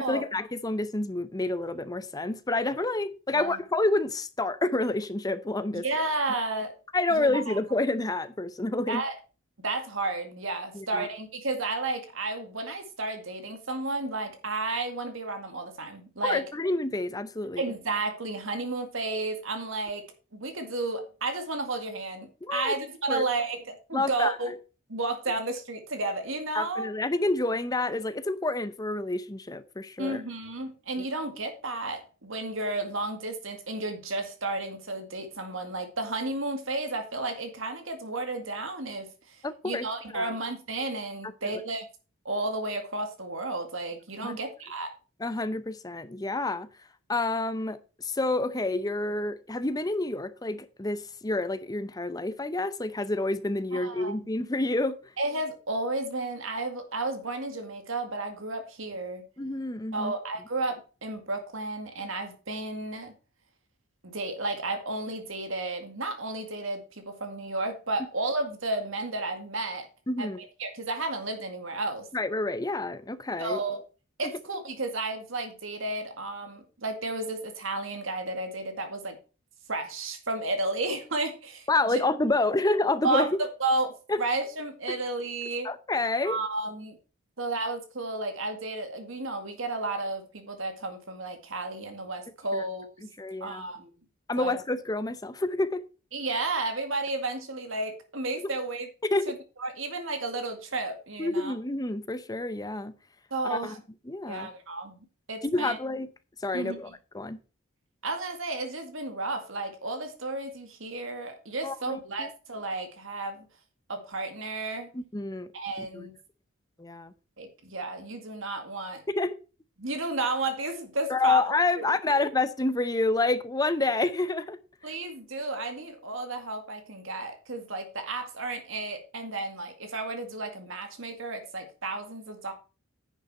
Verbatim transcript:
I feel like in that case, long distance made a little bit more sense, but I definitely, like, I w- probably wouldn't start a relationship long distance. Yeah. I don't really see the point in that, personally. That, that's hard, yeah, starting, yeah. because I, like, I when I start dating someone, like, I want to be around them all the time. Like, oh, honeymoon phase, absolutely. Exactly, honeymoon phase. I'm like, we could do, I just want to hold your hand. Yeah, I just want to, like, Love go... That. walk down the street together, you know? Definitely. I think enjoying that is like, it's important for a relationship for sure. Mm-hmm. And you don't get that when you're long distance and you're just starting to date someone. Like the honeymoon phase, I feel like it kind of gets watered down if, of course, you know, you're a month in and Absolutely. They live all the way across the world. Like you don't get that. A hundred percent. Yeah. Um, so okay, you're have you been in New York like this your like your entire life, I guess? Like has it always been the New York Uh, dating scene for you? it has always been, I I was born in Jamaica, but I grew up here. Mm-hmm, mm-hmm. So I grew up in Brooklyn and I've been date like I've only dated not only dated people from New York, but all of the men that I've met have been Mm-hmm. here because I haven't lived anywhere else. Right, right, right. Yeah. Okay. So it's cool because I've like dated um like there was this Italian guy that I dated that was like fresh from Italy. Like Wow, like off the boat. Off the off boat. the boat, fresh from Italy. Okay. Um, so that was cool. Like I've dated, you know, we get a lot of people that come from like Cali and the West Sure, for Coast. sure, yeah. Um, I'm a so West Coast girl myself. yeah, everybody eventually like makes their way to New York, even like a little trip, you know. Mhm, mhm, for sure, yeah. So Um, yeah. yeah, girl, Do it's you have been. like, sorry, no, go on, Mhm. go on. I was gonna say it's just been rough. Like all the stories you hear, you're so Oh, blessed to like have a partner mhm. and Yeah. like yeah, you do not want you do not want these this Girl, problem. I'm I'm manifesting for you like one day. Please do. I need all the help I can get because like the apps aren't it. And then like if I were to do like a matchmaker, it's like thousands of dollars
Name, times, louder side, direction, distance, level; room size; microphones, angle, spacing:
voice 1, 0.0-5.8 6.9-9.0 10.7-11.1 16.2-17.6 22.4-22.7 23.1-23.3 23.9-24.3 26.5-30.2 39.4-39.9 40.1-40.3 44.2-44.4 45.2-46.7 47.1-55.0 59.4-60.1 70.1-70.4 72.1-73.6 74.2-74.3 81.7-83.4 84.1-84.2 84.9-85.0 85.6-86.4 92.5-92.6 93.2-93.6 94.3-95.8 99.1-99.3 101.2-102.9 103.5-103.7 104.1-104.5 105.4-106.1 106.4-106.9 107.1-107.4 111.6-112.3 114.9-115.5 115.8-116.1 116.8-117.1 119.1-119.4 121.1-124.6 124.9-125.0, left 2 dB, 15° left, 0.6 m, -28 dB
voice 2, 5.7-6.7 7.1-7.6 8.9-9.1 9.6-16.4 17.6-20.0 20.3-24.5 24.9-26.9 30.0-39.4 39.6-41.9 42.3-44.9 53.7-54.1 55.2-59.3 59.9-63.1 64.0-69.9 70.2-72.1 73.4-73.8 74.2-79.2 79.7-82.0 83.0-85.7 86.2-87.0 87.4-93.1 93.4-93.9 94.4-94.5 96.1-98.9 99.3-101.5 103.3-103.8 104.3-105.8 106.5-106.8 108.0-113.5 113.9-114.9 115.5-116.2 117.4-119.0 119.8-121.4 121.8-122.3 124.8-132.5, right 2 dB, 65° right, 2.1 m, -32 dB
10.0 x 6.6 x 4.3 m
head